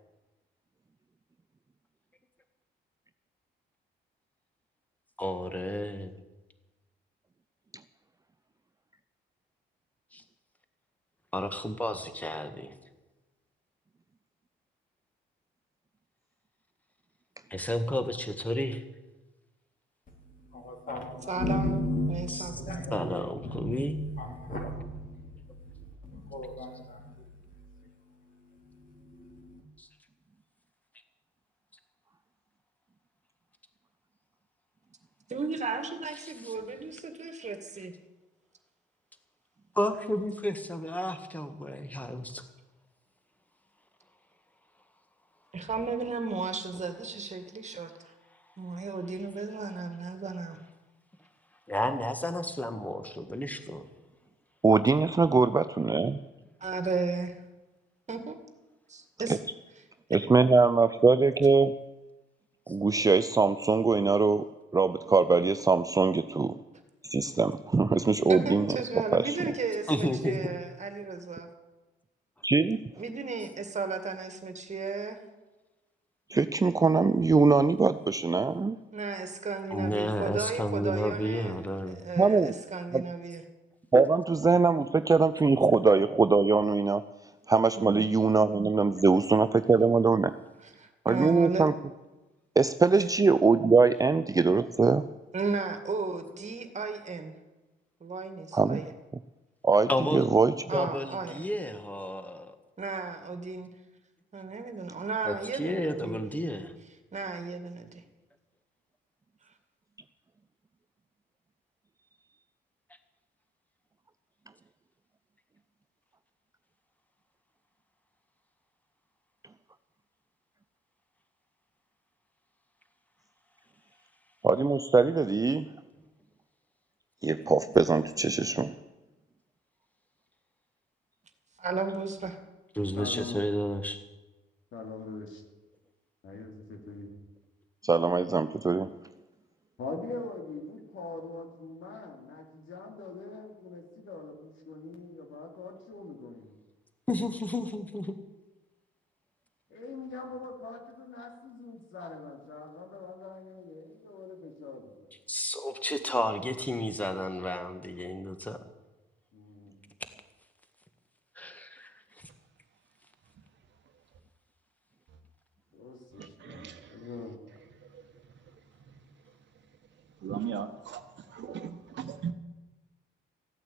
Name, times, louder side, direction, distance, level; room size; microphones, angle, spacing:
voice 1, 5.2-6.1 10.1-10.2 11.3-12.7 17.5-18.8 22.3-22.5 22.9-24.0 29.8-29.9 36.2-36.5 39.8-42.4 51.7-53.9 69.9-70.4 79.7-82.0 99.9-100.3 100.7-102.6 105.2-106.7 132.8-134.0 147.1-148.2 155.3-158.6 161.4-161.9 162.2-162.3, left 1 dB, 10° left, 1.7 m, -32 dB
voice 2, 20.3-29.6, left 1 dB, 45° left, 3.4 m, -36 dB
voice 3, 21.3-21.8 22.1-22.8 35.3-37.9 45.5-48.1 48.6-50.6 56.6-57.4 58.1-58.4 58.9-59.4 68.3-71.5 73.0-75.2 78.9-81.6 81.9-83.4 87.8-88.0 90.6-91.6 93.0-93.1 95.3-97.3 98.0-98.9 100.7-101.5 102.8-103.7 104.3-106.2 107.1-108.0 131.6-132.4, right 4 dB, 35° right, 2.1 m, -34 dB
voice 4, 54.6-56.2 60.1-61.8 62.7-64.5 64.7-66.6 67.1-68.7 69.1-69.4 72.4-72.8 76.3-78.8 82.2-82.5 82.9-83.0 83.9-87.0 87.5-90.3 91.1-91.7 92.6-95.0 98.5-98.8 99.6-100.5 124.4-125.7 127.2-128.7 137.8-138.9, right 4 dB, 15° right, 0.5 m, -23 dB
voice 5, 133.0-133.4 134.7-135.4 136.2-137.1 139.8-146.6 149.7-155.2 159.3-159.7 165.7-167.4, left 3 dB, 75° left, 3.0 m, -43 dB
voice 6, 166.1-167.1 167.7-169.6 169.9-172.3, right 8 dB, 65° right, 1.2 m, -40 dB
15.5 x 8.9 x 8.6 m
cardioid pair, 90°, 20 cm